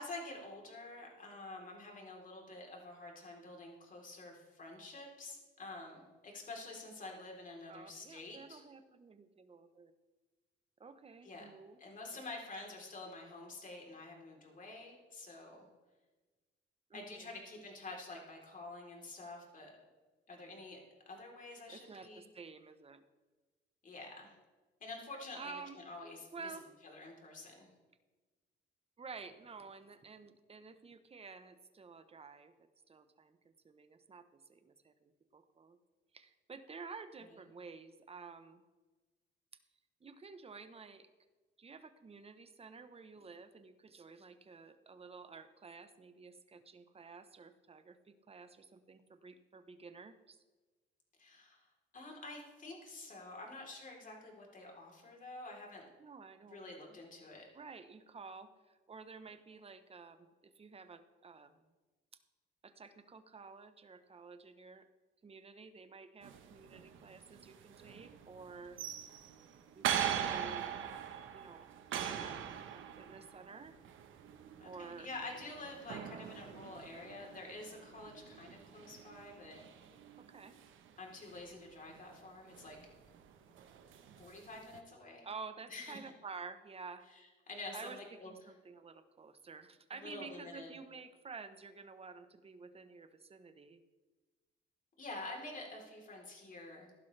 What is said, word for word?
As I get older, um, I'm having a little bit of a hard time building closer friendships, um, especially since I live in another Oh, yeah, state. that'll happen when you get older. Okay. Yeah, Mhm. and most of my friends are still in my home state and I have moved away, so I do try Mhm. to keep in touch, like, by calling and stuff, but are there any other ways I It's should not the be same, is it? Yeah, and unfortunately, we can't Um, always visit well each other in person. Right, no, and and and if you can, it's still a drive, it's still time consuming, it's not the same as having people close. But there are different Yeah. ways, um you can join, like do you have a community center where you live and you could join, like, a a little art class, maybe a sketching class or a photography class or something for bre for beginners? Um, I think so, I'm not sure exactly what they offer, though, I haven't No, I know really looked into it. Right, you call or there might be, like, um if you have a um, a technical college or a college in your community, they might have community classes you can take, or you could join, you know, a fitness center Okay, or yeah, I do live, like, kind of in a rural area, there is a college kind of close by, but Okay. I'm too lazy to drive that far, it's, like forty-five minutes away. Oh, that's kinda far, yeah. I know, I so I'm, was like, thinking oh something a little closer. I mean, little because if you limited. make friends, you're gonna want 'em to be within your vicinity. Yeah, I made a a few friends here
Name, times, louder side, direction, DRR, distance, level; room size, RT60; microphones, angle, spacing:
voice 1, 0.0-8.6 11.2-11.5 11.8-15.7 16.9-19.7 20.3-22.3 23.8-24.3 24.8-26.3 26.8-27.7 51.2-51.7 51.9-55.9 56.4-57.5 74.6-79.6 81.0-82.8 84.2-85.3 85.7-86.0 87.1-88.3 89.9-90.8 95.0-96.9, left 2 dB, 40° left, 0 dB, 3.8 m, -48 dB
voice 2, 7.7-9.9 10.8-11.8 12.1-12.2 16.9-17.4 21.6-23.0 25.3-25.8 26.3-26.7 29.0-33.4 33.6-35.8 36.1-38.6 40.0-41.1 41.6-50.4 56.0-57.0 57.5-61.6 62.6-64.9 65.2-68.8 69.7-73.8 74.6-75.1 80.3-80.6 85.2-87.1 87.7-93.8, right 4 dB, 30° right, 10 dB, 1.0 m, -51 dB
sound 1, 66.2-84.8, right 9 dB, 80° right, 1.2 m, -43 dB
15.5 x 11.5 x 3.4 m, 1.3 s
cardioid pair, 90°, 20 cm